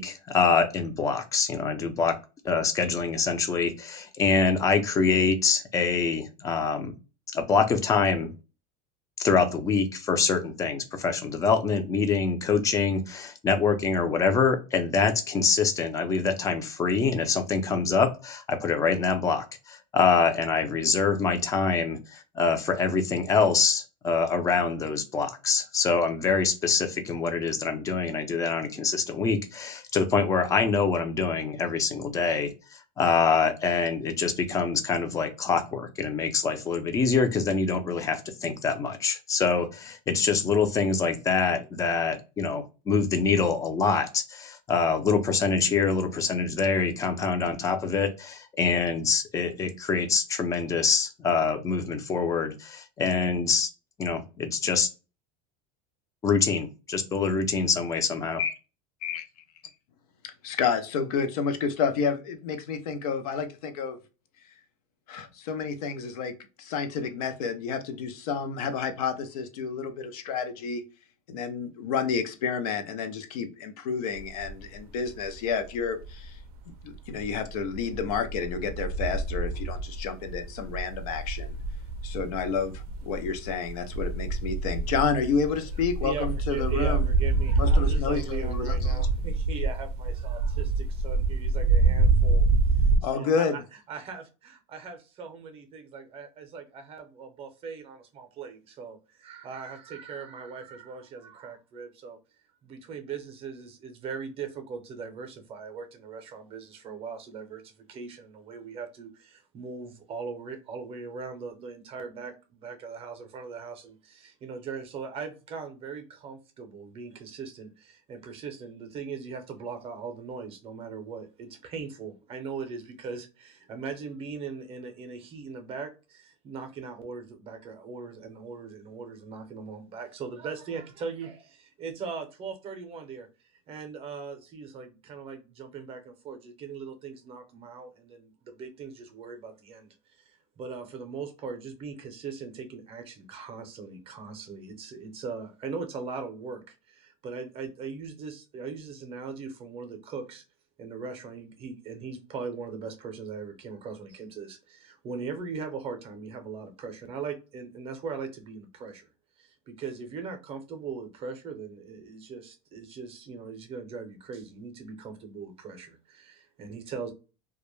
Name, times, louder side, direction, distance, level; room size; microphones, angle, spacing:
voice 1, 0.0-2.2 2.4-6.9 7.3-8.3 9.2-32.5 33.0-53.7 54.0-54.9 56.2-58.5, left 5 dB, 15° left, 0.4 m, -25 dB
voice 2, 60.2-64.0 65.1-70.8 71.3-76.4 76.7-81.6 82.0-87.1 87.6-89.0 93.0-93.6, left 6 dB, 90° left, 0.5 m, -30 dB
sound 1, 74.1-74.8 75.2-76.5 76.9-93.0, right 3 dB, 85° right, 0.4 m, -27 dB
voice 3, 86.0-92.5 93.1-102.2 102.6-133.3 133.7-140.0 140.3-150.4 150.8-159.1 159.4-167.1, right 5 dB, 30° right, 0.6 m, -40 dB
2.2 x 2.0 x 3.0 m
supercardioid pair, 140°, 19 cm